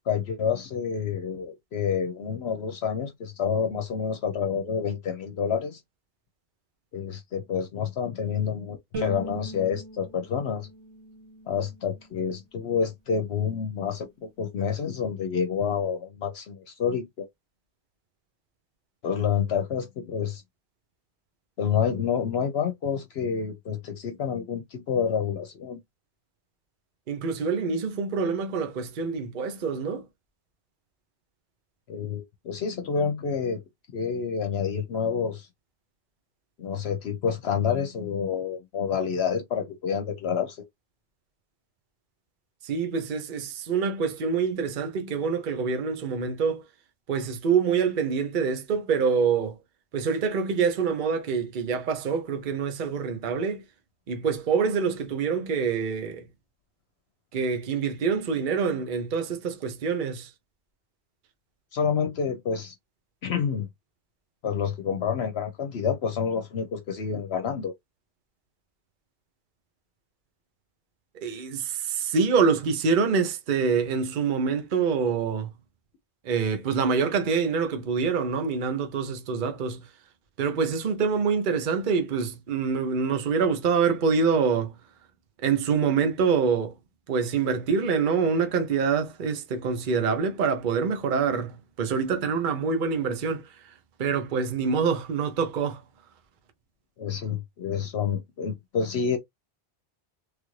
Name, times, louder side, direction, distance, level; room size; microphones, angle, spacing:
voice 1, 0.1-5.8 6.9-10.7 11.5-17.3 19.0-20.4 21.6-25.8 31.9-33.6 33.9-35.5 36.6-40.6 61.7-62.7 63.2-63.7 64.4-67.7 97.0-99.2, left 7 dB, 65° left, 0.8 m, -28 dB
Bowed string instrument, 8.9-12.2, right 2 dB, 70° right, 1.5 m, -40 dB
voice 2, 27.1-30.0 42.6-46.7 47.1-49.6 49.9-53.6 54.1-56.3 57.3-60.3 71.2-75.5 76.2-79.9 80.4-84.8 85.4-86.8 87.1-95.8, right 5 dB, 50° right, 0.8 m, -26 dB
3.3 x 2.5 x 3.1 m
omnidirectional pair, 1.2 m